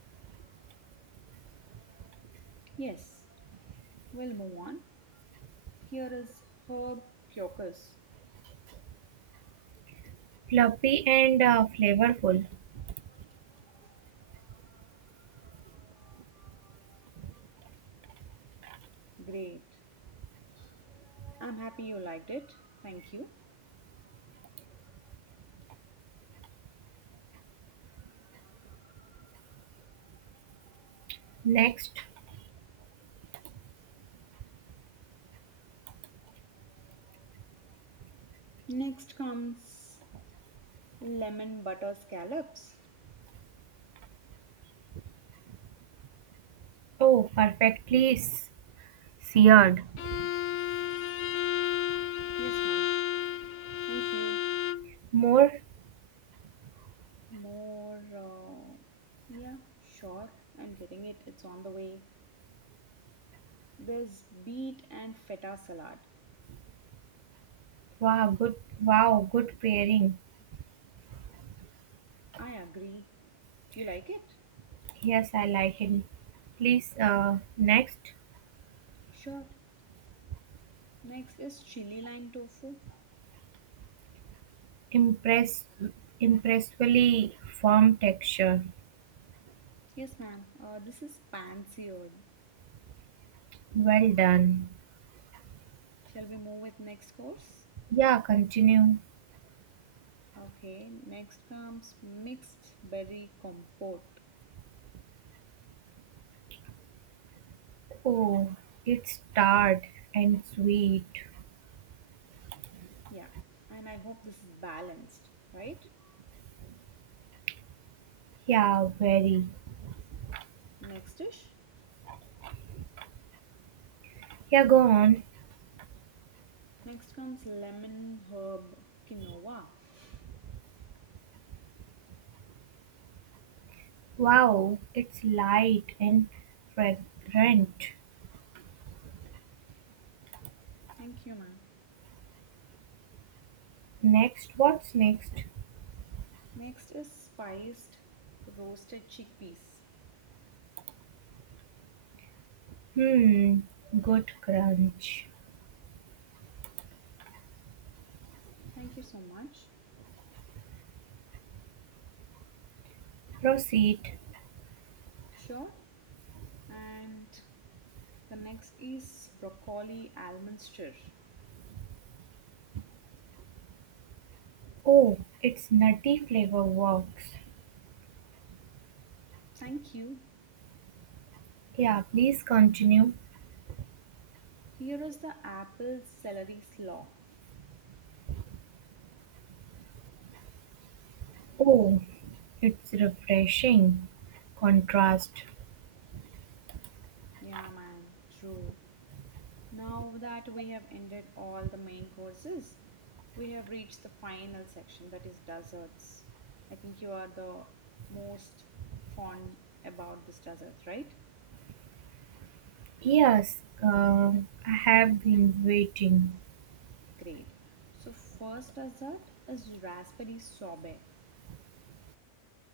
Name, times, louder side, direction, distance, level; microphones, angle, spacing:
voice 1, 0.4-1.0 1.7-2.2 2.8-3.5 4.1-4.8 5.9-7.9 12.9-14.9 15.3-17.0 19.2-19.7 20.5-23.5 24.0-24.7 27.9-29.6 30.7-31.4 32.2-32.3 36.9-37.3 38.7-40.0 41.0-42.8 50.6-51.4 52.4-52.9 53.9-54.4 57.3-58.8 59.3-62.1 63.8-66.1 72.4-73.1 73.8-74.4 79.1-79.6 81.0-83.0 90.0-92.3 96.1-97.6 100.4-104.1 113.1-113.4 113.7-115.2 115.5-116.2 120.8-121.5 126.8-130.2 141.0-141.7 146.5-148.0 148.5-149.7 158.8-159.7 165.4-165.9 166.7-167.5 168.3-171.1 179.6-180.3 184.8-187.1 191.3-191.6 197.4-198.8 199.7-202.8 203.4-206.2 206.7-207.7 208.1-208.5 209.2-211.2 217.2-217.5 218.0-221.1, right 2 dB, 80° right, 4.2 m, -43 dB
voice 2, 10.5-12.5 31.4-32.0 47.0-48.3 49.3-49.9 50.2-50.3 55.1-55.6 68.0-70.2 75.0-76.0 76.6-77.9 84.9-85.9 86.2-88.7 93.7-94.7 97.9-99.0 108.0-108.6 108.9-109.9 110.1-111.3 118.5-119.5 119.8-119.9 120.3-120.4 122.1-122.2 122.4-122.5 124.5-125.2 134.2-136.3 136.8-137.9 144.0-145.4 153.0-153.7 153.9-155.2 163.4-164.0 174.9-177.1 181.8-183.2 188.3-188.4 191.6-192.1 192.6-194.1 194.6-195.4 197.5-197.6 213.0-213.5 213.8-216.4, right 10 dB, 55° right, 0.5 m, -24 dB
Bowed string instrument, 50.0-54.9, left 12 dB, 80° left, 1.0 m, -32 dB
omnidirectional pair, 1.2 m